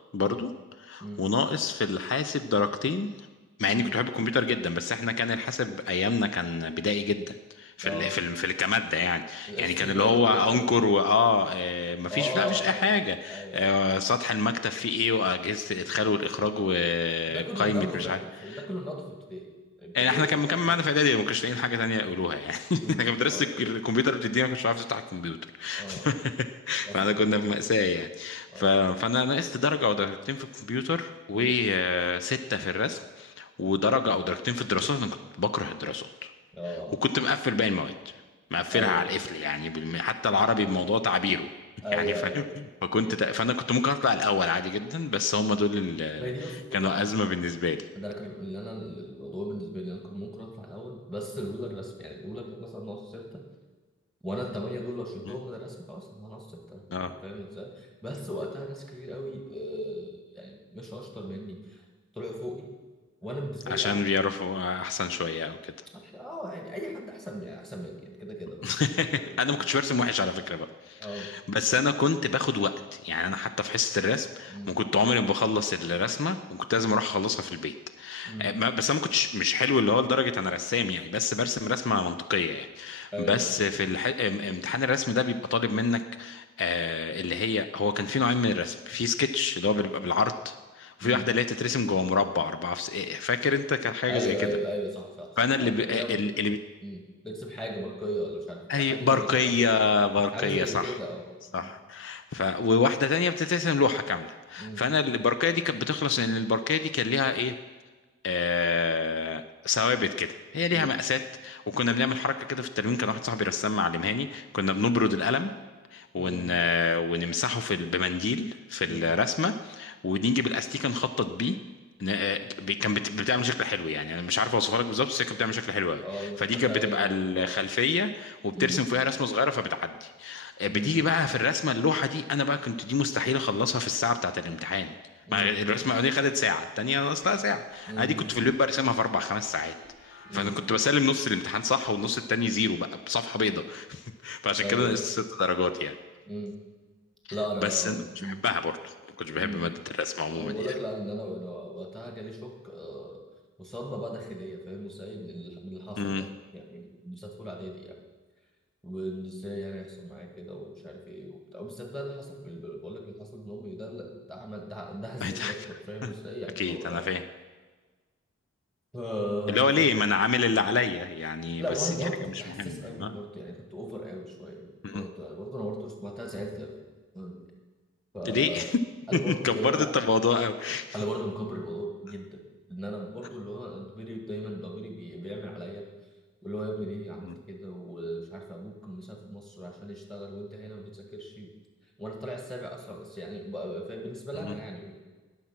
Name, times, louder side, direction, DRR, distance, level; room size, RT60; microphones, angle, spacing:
voice 1, 0.1-0.5 0.8-3.1 3.6-18.2 18.5-18.6 19.9-36.3 37.0-37.9 38.5-41.5 41.9-42.1 42.9-46.3 46.7-47.8 56.9-57.1 63.7-65.7 68.6-94.5 95.4-96.6 98.7-100.9 101.5-107.5 108.2-115.5 115.9-121.6 122.0-134.9 135.3-139.7 140.0-145.9 147.6-147.9 148.2-150.6 156.0-156.3 165.2-165.6 166.6-167.2 169.5-172.1 172.6-173.2 174.8-175.0 178.2-178.8 179.1-180.8 194.4-194.6, left 5 dB, 60° left, 11 dB, 0.5 m, -27 dB
voice 2, 7.8-8.2 9.5-10.6 12.1-12.9 13.3-13.8 17.3-20.9 22.8-23.6 25.7-26.2 26.8-27.2 28.5-28.8 31.3-31.6 36.5-37.0 38.7-39.1 40.4-40.7 41.8-42.5 42.9-43.2 46.2-47.1 48.0-53.5 54.2-61.8 62.1-62.7 63.2-64.0 65.9-69.7 71.0-71.3 74.5-74.8 78.2-78.5 83.1-83.5 91.0-91.3 94.1-96.4 96.8-99.8 100.3-101.3 101.6-101.7 104.6-104.9 110.7-110.9 116.2-116.5 118.8-119.1 126.0-127.6 128.5-128.8 130.7-131.0 135.3-135.5 137.9-138.2 140.3-140.6 144.6-145.0 146.3-146.6 147.3-148.4 149.4-149.7 150.4-153.2 153.6-158.0 158.8-167.1 168.9-169.9 171.6-176.7 177.1-177.4 178.1-178.8 179.1-180.0 180.9-182.4 182.7-185.9 186.4-191.5 192.0-195.0, equal, ahead, 1 dB, 1.7 m, -37 dB
sound 1, 135.4-142.1, left 1 dB, 75° left, 3.8 m, -55 dB
19.5 x 7.3 x 5.9 m, 1.3 s
head